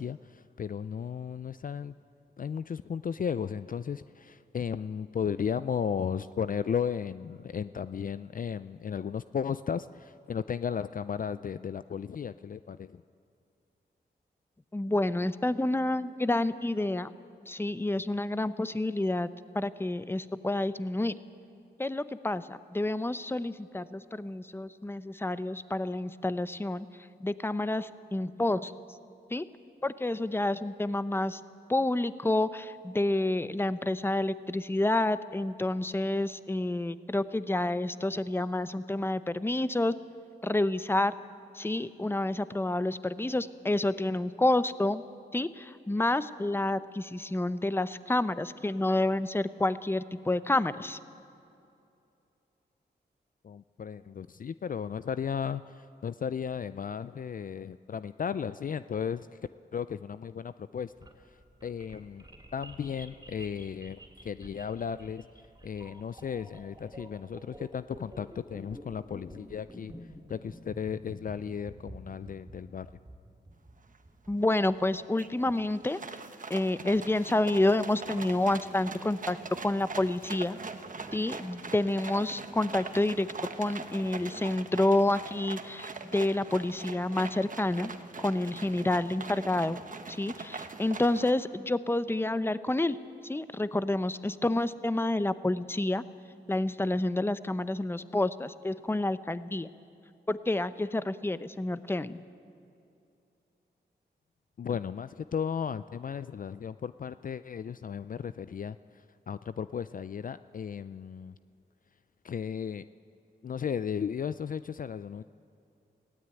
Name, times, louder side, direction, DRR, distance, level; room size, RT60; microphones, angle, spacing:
voice 1, 0.0-1.9 2.4-13.0 53.4-59.3 59.7-60.9 61.6-62.2 62.5-65.3 65.6-69.9 70.3-72.9 104.6-111.3 112.2-112.8 113.4-115.2, left 7 dB, 50° left, 14 dB, 0.4 m, -35 dB
voice 2, 14.7-17.1 17.5-19.3 19.5-21.2 21.8-26.9 27.2-28.7 29.3-29.4 29.8-31.4 31.7-40.0 40.4-41.1 41.5-45.0 45.3-51.0 74.3-76.0 76.5-79.4 79.6-80.6 81.1-83.3 83.5-87.9 88.2-89.8 90.1-93.0 93.2-96.0 96.5-99.7 100.3-102.2, left 2 dB, 10° left, 13 dB, 0.8 m, -29 dB
sound 1, 60.8-74.9, right 1 dB, 20° right, 3.3 m, -49 dB
sound 2, 73.9-74.0 74.4-74.8 75.2-91.3, right 4 dB, 45° right, 1.2 m, -42 dB
22.5 x 16.0 x 9.1 m, 2.6 s
cardioid pair, 65°, 18 cm